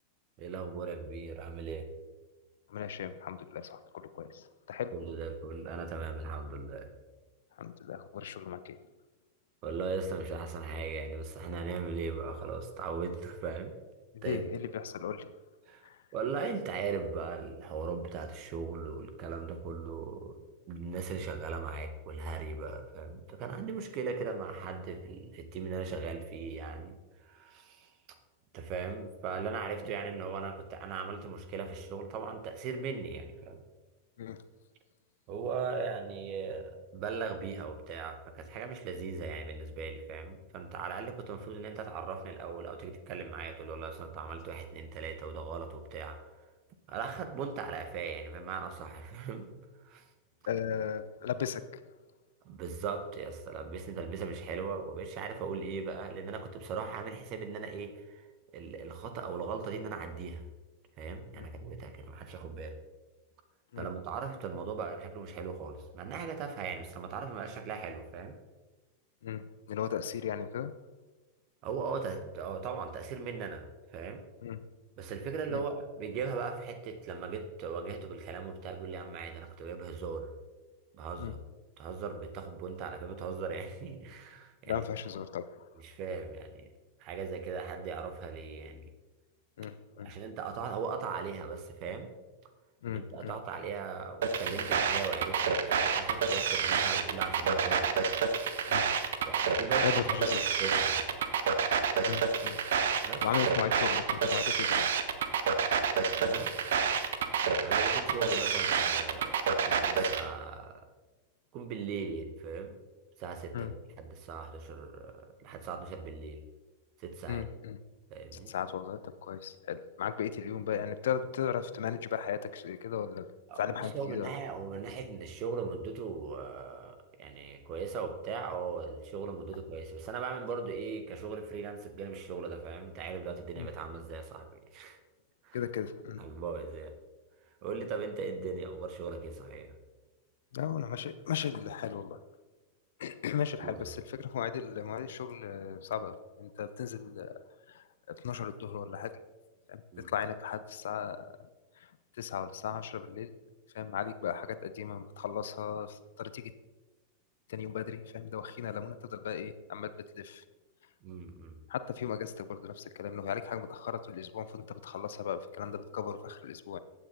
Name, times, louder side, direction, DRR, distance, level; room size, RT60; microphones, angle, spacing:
voice 1, 0.4-1.9 4.9-6.9 9.6-13.7 14.2-14.4 15.6-15.8 16.1-20.4 20.7-27.9 28.5-33.6 35.3-46.3 46.9-49.5 49.8-50.1 52.4-58.3 58.5-60.4 61.0-62.8 63.8-68.4 71.6-74.2 75.0-80.3 80.9-81.4 81.8-84.8 85.8-86.7 87.0-88.8 90.0-92.1 92.9-97.9 99.2-101.2 103.0-103.2 106.2-106.6 107.6-110.9 111.5-112.8 113.2-116.4 117.0-117.4 118.1-118.5 123.5-135.0 135.4-135.6 136.2-136.9 137.6-139.7 143.6-143.8 149.9-150.1 161.0-161.6, right 5 dB, 40° right, 9 dB, 1.5 m, -39 dB
voice 2, 2.7-4.9 7.6-8.8 14.1-15.3 15.8-16.0 34.2-34.4 50.5-51.6 61.3-61.5 63.7-63.9 69.2-70.7 74.4-74.6 75.5-75.6 81.2-81.3 84.7-85.7 89.6-90.2 92.8-93.4 98.7-98.9 99.7-100.5 102.0-102.6 103.2-105.0 113.5-113.7 117.3-117.8 118.3-123.3 123.5-124.3 133.6-133.7 135.5-136.2 140.5-142.2 143.0-147.4 147.7-149.1 149.7-151.3 151.8-153.3 153.7-156.5 157.5-160.4 161.7-166.8, left 9 dB, 60° left, 13 dB, 0.6 m, -36 dB
sound 1, 94.2-110.2, right 6 dB, 60° right, 1.1 m, -28 dB
15.0 x 9.1 x 4.1 m, 1.2 s
figure-of-eight pair, 90°, 0 cm